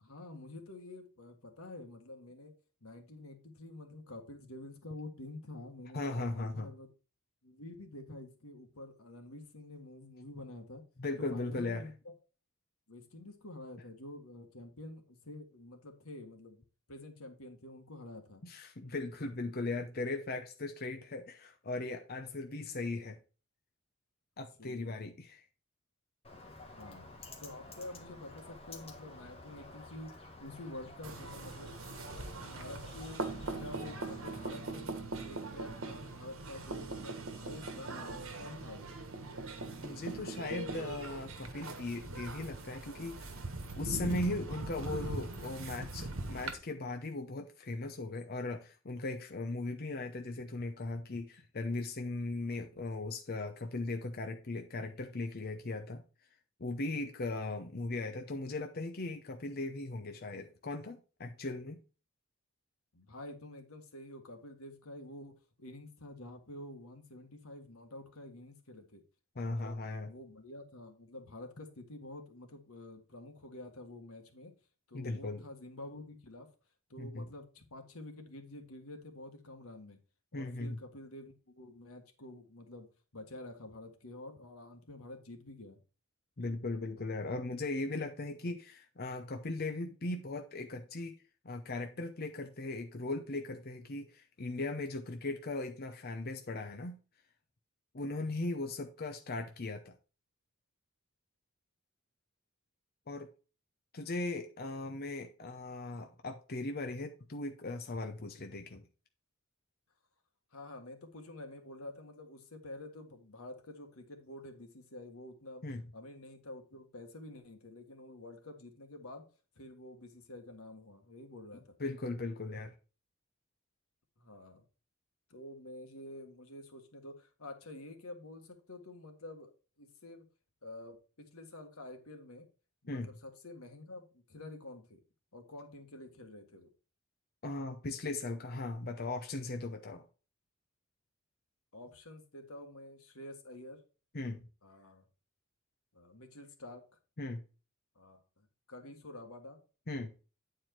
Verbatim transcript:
हाँ मुझे तो ये प- पता है, मतलब मैंने नाइनटीन एटी थ्री मतलब कपिल्स डेविल्स का वो टीम था, मैंने हाँ हाँ हाँ हाँ। मतलब मूवी भी देखा इसके ऊपर, रणवीर सिंह ने मूवी बनाया था। तो बिल्कुल बिल्कुल फाइनली यार। में वेस्ट इंडीज को हराया था, जो चैंपियन से मतलब थे, मतलब प्रेजेंट चैंपियन थे, उनको हराया था। बिल्कुल बिल्कुल यार, तेरे फैक्ट्स तो स्ट्रेट है और ये आंसर भी सही है। अब तेरी सही। बारी। हाँ तो अब क्या मुझे बता सकते हो, मतलब नाइनटीन एटी थ्री उसी वर्ल्ड कप मतलब भारत को जितना वो मतलब चैंपियन थे, मतलब भारत का जो हाईएस्ट रन मारा वो कौन था वो? मुझे तो शायद अ, कपिल दे- देव ही लगता है, क्योंकि उस समय ही उनका वो, वो मैच मैच के बाद ही वो बहुत फेमस हो गए। और उनका एक मूवी भी आया था, जैसे तूने कहा कि रणवीर सिंह ने अ, उसका कपिल देव का कैरेक्टर कैरेक्टर प्ले किया किया था। वो भी एक मूवी आया था, तो मुझे लगता है कि कपिल देव ही होंगे शायद। कौन था एक्चुअल में? भाई तुम एकदम सही हो, कपिल देव का ही वो इनिंग्स था जहाँ पे वो one seventy five not out का इनिंग्स खेले थे। हाँ हाँ मतलब हाँ। वो बढ़िया था, मतलब भारत का स्थिति बहुत मतलब अ, प्रमुख हो गया था वो मैच में। तो वो बिल्कुल। था जिम्बाब्वे के खिलाफ। तो हम्म मतलब छ- पाँच छह विकेट गिर गिर गिर गए थे बहुत ही कम रन में। हम्म और फिर हम्म। कपिल देव ने वो मैच को मतलब बचाए रखा भारत के, और, और अंत में भारत जीत भी गया। बिल्कुल बिल्कुल यार, और मुझे ये भी लगता है कि अ, कपिल देव भी बहुत एक अच्छी कैरेक्टर प्ले करते हैं, एक रोल प्ले करते हैं कि इंडिया में जो क्रिकेट का इतना फैन बेस पड़ा है ना, उन्होंने ही वो सबका स्टार्ट किया था। और तुझे अ, मैं अ, अब तेरी बारी है, तू एक अ, सवाल पूछ ले, देखेंगे। हाँ हाँ मैं तो पूछूंगा। मैं बोल रहा था मतलब उससे पहले तो भ- भारत का जो क्रिकेट बोर्ड है, बी सी सी आई, वो उतना हम्म। अमीर नहीं था, उतने पैसे भी नहीं थे, लेकिन वो वर्ल्ड कप जीतने के बाद फिर वो बी सी सी आई का नाम हुआ, यही बोल रहा था। बिल्कुल बिल्कुल यार। हाँ तो मैं ये मुझे सोचने दो। अच्छा ये क्या बोल सकते हो तुम, मतलब इससे अ, पिछले साल का आई पी एल में मतलब हम्म। सबसे महंगा खिलाड़ी कौन थे, और कौन टीम के लिए खेल रहे थे वो? अ, पिछले साल का, हाँ बताओ, ऑप्शन है तो बताओ। ऑप्शंस देता हूँ मैं। श्रेयस अय्यर, हम्म मिचेल स्टार्क, हम्म कगिसो रबादा, हम्म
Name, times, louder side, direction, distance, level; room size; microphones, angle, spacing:
voice 1, 0.0-2.5 2.8-6.0 6.3-6.9 7.4-10.8 11.3-12.1 12.9-16.6 16.9-18.4 24.6-25.0 26.7-27.1 27.4-30.1 30.4-31.7 32.1-34.9 35.2-38.9 62.9-69.0 69.4-74.5 74.9-76.5 76.9-80.0 80.3-82.9 83.1-85.8 110.5-115.6 115.9-119.2 119.6-121.7 124.2-124.6 125.3-129.5 129.8-130.2 130.6-132.5 132.8-135.0 135.3-136.7 141.7-143.8 144.6-145.0 145.9-146.8 147.9-149.6, left 1 dB, 85° left, 1.7 m, -49 dB
voice 2, 5.9-6.7 11.0-11.9 18.4-23.2 24.4-25.4 39.8-43.3 43.8-56.0 56.6-61.8 69.4-70.1 74.9-75.4 77.0-77.3 80.3-80.8 86.4-91.2 91.4-97.0 97.9-100.0 103.1-103.3 103.9-108.8 115.6-115.8 121.8-122.7 132.9-133.1 137.4-140.1 144.1-144.4 147.2-147.4 149.9-150.1, left 2 dB, 45° left, 0.8 m, -38 dB
Bird, 26.2-34.5, left 2 dB, 30° left, 1.7 m, -51 dB
sound 1, 31.0-46.5, right 2 dB, 65° right, 1.5 m, -41 dB
9.2 x 4.7 x 4.5 m
head